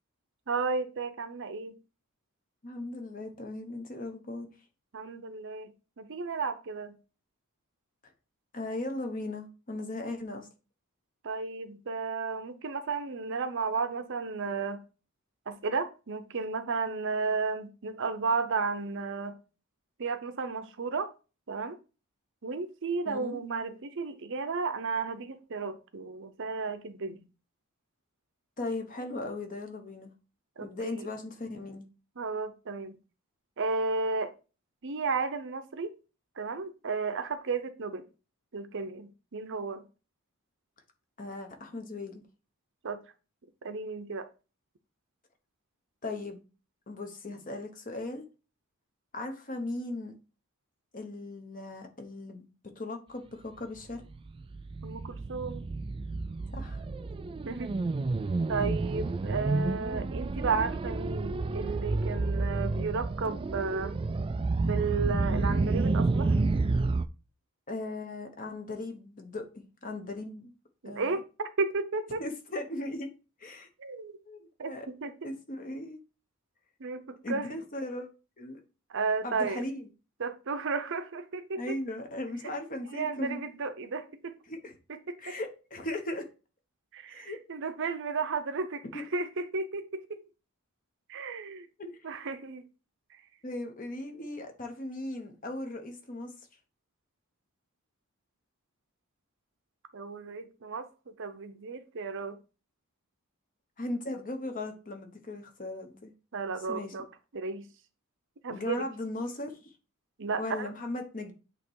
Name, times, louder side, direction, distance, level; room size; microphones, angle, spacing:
voice 1, 0.5-1.7 4.9-7.0 11.2-14.8 15.5-19.3 20.0-21.1 21.5-21.8 22.4-27.2 30.6-31.1 32.2-33.0 33.6-34.3 34.8-35.9 36.4-38.0 38.5-39.8 42.8-43.0 43.6-44.3 54.8-55.7 57.5-57.8 58.5-63.9 64.6-66.4 70.8-72.2 73.8-74.2 74.6-75.3 76.8-77.5 78.9-79.6 80.2-81.8 82.9-84.4 84.9-85.0 85.3-85.4 86.9-90.2 91.1-91.7 92.0-92.6 99.9-102.4 106.3-107.1 107.3-107.7 108.4-108.9 110.2-110.7, right 4 dB, 60° right, 0.7 m, -33 dB
voice 2, 2.6-4.5 8.5-10.5 23.1-23.4 28.6-30.1 30.6-31.8 41.2-42.3 46.0-46.4 46.9-48.2 49.1-50.1 50.9-52.5 52.8-54.0 56.5-56.8 67.7-70.5 70.8-71.2 72.2-73.1 73.4-73.7 74.2-74.9 75.2-76.0 77.2-78.1 78.4-78.6 79.2-79.8 81.5-83.4 84.5-84.8 85.2-86.3 87.1-87.4 88.8-89.0 91.8-91.9 93.4-96.3 103.8-106.1 106.7-106.9 108.5-109.7 110.3-111.3, left 2 dB, 40° left, 1.2 m, -37 dB
sound 1, 53.9-67.1, right 3 dB, 25° right, 0.3 m, -30 dB
8.2 x 3.2 x 4.7 m
head